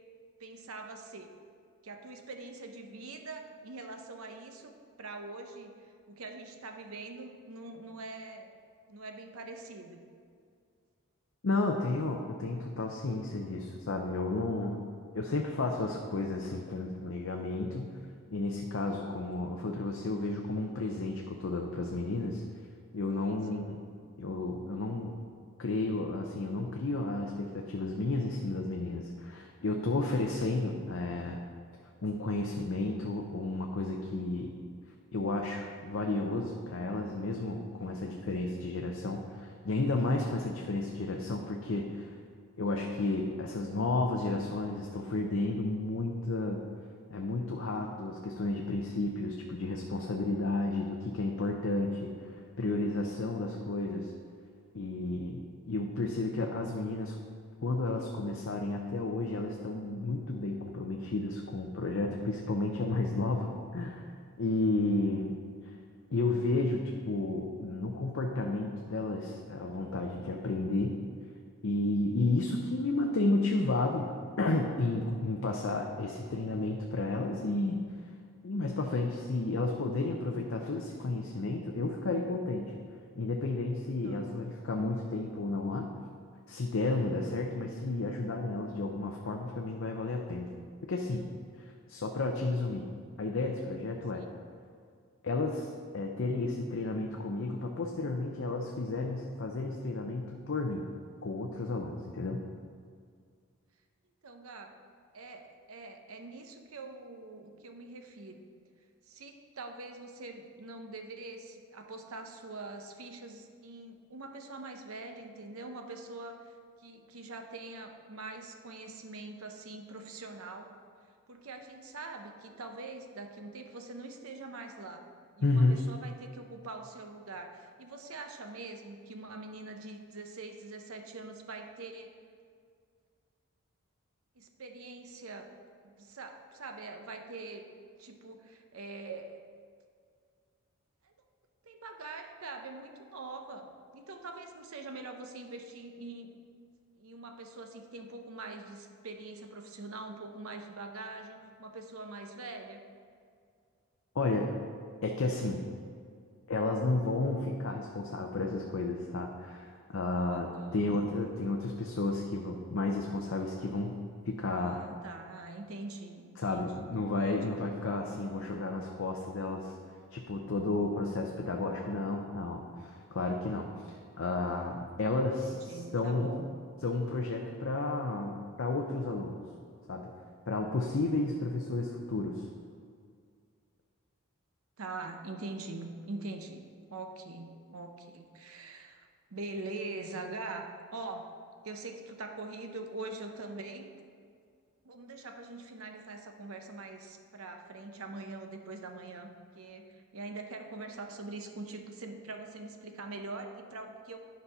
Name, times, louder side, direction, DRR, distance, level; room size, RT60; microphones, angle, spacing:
voice 1, 0.4-1.3 1.8-4.7 5.0-8.5 8.9-10.0 23.2-23.7 84.0-84.3 94.1-94.4 104.2-104.7 105.1-108.4 109.1-120.7 121.3-125.0 125.3-132.1 134.4-135.5 135.8-137.7 138.0-139.4 141.0-141.1 141.6-146.4 147.0-152.8 160.3-160.9 164.5-167.0 167.3-167.7 175.4-176.5 184.8-186.6 186.9-191.3 191.6-193.9 194.8-204.2, right 3 dB, 80° right, 5 dB, 0.8 m, -44 dB
voice 2, 11.4-14.8 15.1-17.9 18.3-22.4 22.9-23.8 24.2-25.2 25.6-31.4 32.0-34.5 35.1-42.1 42.6-46.6 47.1-54.1 54.7-57.2 57.6-64.1 64.4-65.4 65.7-65.8 66.1-71.0 71.6-74.1 74.4-77.8 78.4-82.7 83.2-85.9 86.5-90.5 90.8-91.3 91.9-92.9 93.2-94.2 95.2-100.8 101.2-102.4 125.4-125.8 154.1-154.5 155.0-155.6 156.5-164.0 164.3-164.8 166.4-169.7 170.1-173.7 174.2-176.3 176.8-179.4 179.9-180.1 180.5-182.5, left 2 dB, 65° left, 2 dB, 0.6 m, -32 dB
10.5 x 4.2 x 5.6 m, 2.1 s
head